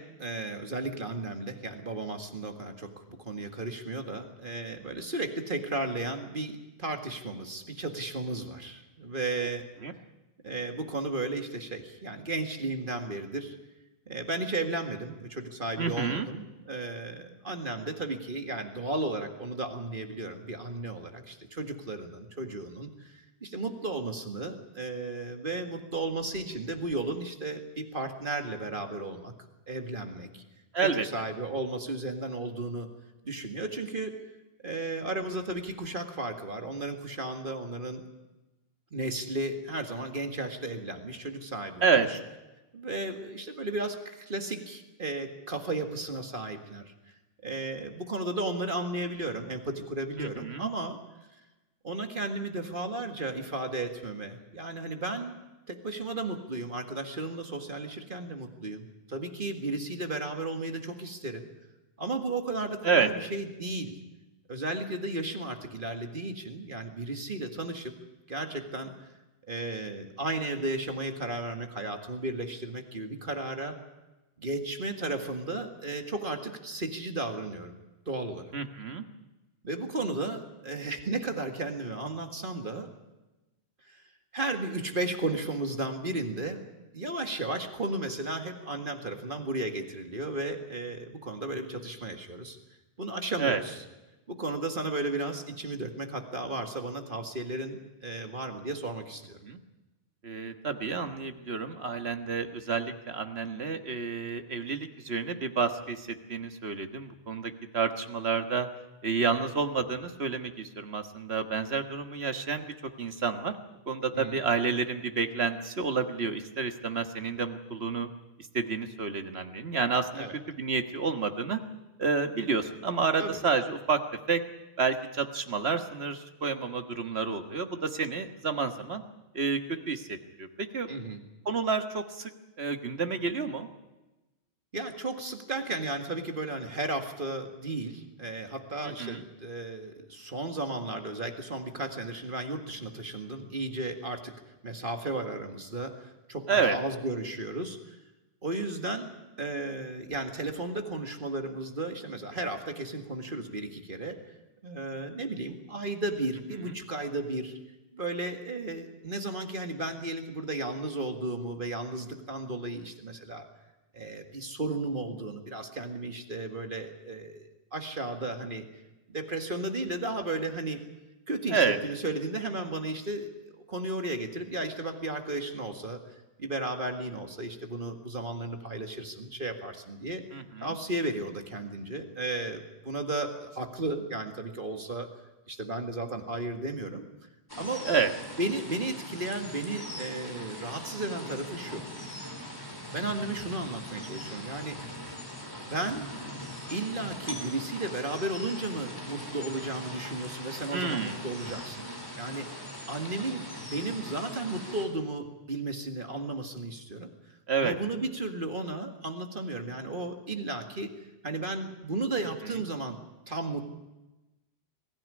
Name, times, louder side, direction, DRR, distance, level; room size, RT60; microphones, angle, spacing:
voice 1, 0.0-9.6 10.4-13.5 14.1-29.3 29.7-30.4 30.8-32.9 33.2-34.2 34.6-38.0 38.9-42.2 42.7-46.9 47.4-51.0 51.8-55.4 55.7-61.5 62.0-64.0 64.5-67.9 68.3-68.9 69.5-73.8 74.4-77.8 78.1-78.5 79.6-82.9 83.9-84.0 84.3-86.6 86.9-92.6 93.0-93.8 94.3-99.4 114.1-114.4 120.1-120.3 123.2-123.4 130.9-131.2 134.7-144.3 144.6-148.0 148.4-149.1 149.4-154.2 154.6-157.5 157.9-163.5 163.9-168.7 169.1-170.8 171.3-176.0 176.4-180.2 180.6-185.1 185.5-187.1 187.6-188.0 188.4-191.8 192.9-194.8 195.6-196.1 196.7-201.8 202.1-202.5 202.9-207.1 207.6-210.9 211.2-213.0 213.3-213.6, right 2 dB, 55° right, 6 dB, 2.1 m, -34 dB
voice 2, 15.8-16.3 30.7-31.1 41.8-42.1 50.2-50.7 62.8-63.1 78.5-79.0 93.4-93.6 99.4-99.6 100.2-108.7 109.0-113.5 113.9-118.1 118.5-120.2 120.6-121.6 122.0-124.0 124.3-124.4 124.8-129.0 129.3-130.9 131.5-132.3 132.6-133.7 138.8-139.2 146.5-146.8 156.6-156.8 171.5-171.8 180.3-180.7 187.9-188.1 200.7-201.2 207.5-207.8 212.4-212.7, right 5 dB, 75° right, 7 dB, 1.8 m, -29 dB
sound 1, 187.5-204.8, equal, 20° left, 4.5 m, -41 dB
22.0 x 15.5 x 9.7 m, 1.0 s
omnidirectional pair, 1.1 m